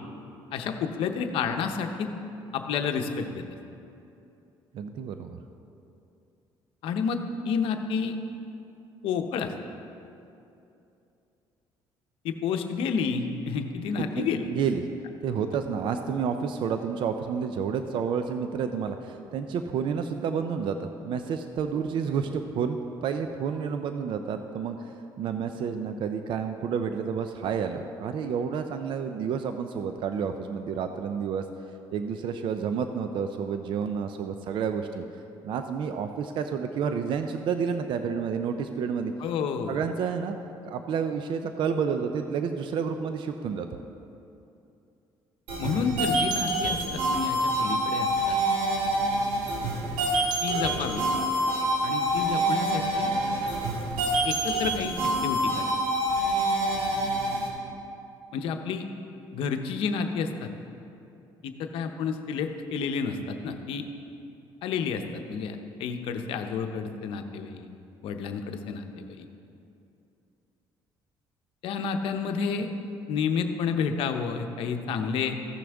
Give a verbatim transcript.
अशा कुठल्यातरी कारणासाठी आपल्याला रिस्पेक्ट देत असतात. अगदी बरोबर. आणि मग ती नाती पोकळ असतात. ती पोस्ट गेली, की ती नाती गेली. गेली. ते होतच ना. आज तुम्ही ऑफिस सोडा, तुमच्या ऑफिसमध्ये जेवढे जवळचे मित्र आहेत तुम्हाला, त्यांचे फोन येणं सुद्धा बंद होऊन जातात. मेसेज तर दूरचीच गोष्ट, फोन पहिले फोन येणं बंद होऊन जातात. तर मग ना मेसेज ना कधी काय, कुठं भेटलं तर बस हाय आलं. अरे एवढा चांगला दिवस आपण सोबत काढले ऑफिसमध्ये, रात्रंदिवस एक दुसऱ्याशिवाय जमत नव्हतं, सोबत जेवणं, सोबत सगळ्या गोष्टी. आज मी ऑफिस काय सोडलं किंवा रिझाईनसुद्धा दिलं ना त्या पिरियडमध्ये, नोटीस पिरियडमध्ये, हो. सगळ्यांचा आहे ना आपल्या विषयाचा कल बदलतो, ते लगेच दुसऱ्या ग्रुपमध्ये शिफ्ट होऊन जातं. म्हणून तर जी नाती असतात ना याच्या पलीकडे असतात, ती जपावी आणि ती जपण्यासाठी एकत्र काही ॲक्टिव्हिटी करा. म्हणजे आपली घरची जी नाती असतात, इथं काय आपण सिलेक्ट केलेली नसतात ना, ती आलेली असतात. म्हणजे काही इकडचे आजोळकडचे नातेवाईक, वडिलांकडचे नातेवाईक, त्या नात्यांमध्ये नियमितपणे भेटावं, काही चांगले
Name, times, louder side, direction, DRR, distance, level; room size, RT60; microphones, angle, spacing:
voice 1, 0.5-2.1 2.5-3.4 6.8-7.2 7.4-8.2 9.0-9.5 12.2-14.5 39.2-39.8 45.6-48.4 50.4-51.0 51.8-53.1 54.2-55.7 58.3-58.9 59.3-60.5 61.4-63.8 64.6-67.7 68.0-69.3 71.6-72.7 73.1-75.3, left 6 dB, 80° left, 6 dB, 0.7 m, -30 dB
voice 2, 4.7-5.4 14.2-14.8 15.2-24.9 25.2-31.4 31.9-35.0 35.4-39.1 39.7-40.4 40.6-43.8, right 6 dB, 65° right, 7 dB, 0.5 m, -30 dB
sound 1, 45.5-57.5, right 1 dB, 90° right, 1.8 m, -26 dB
15.0 x 6.2 x 3.5 m, 2.7 s
cardioid pair, 100°, 9 cm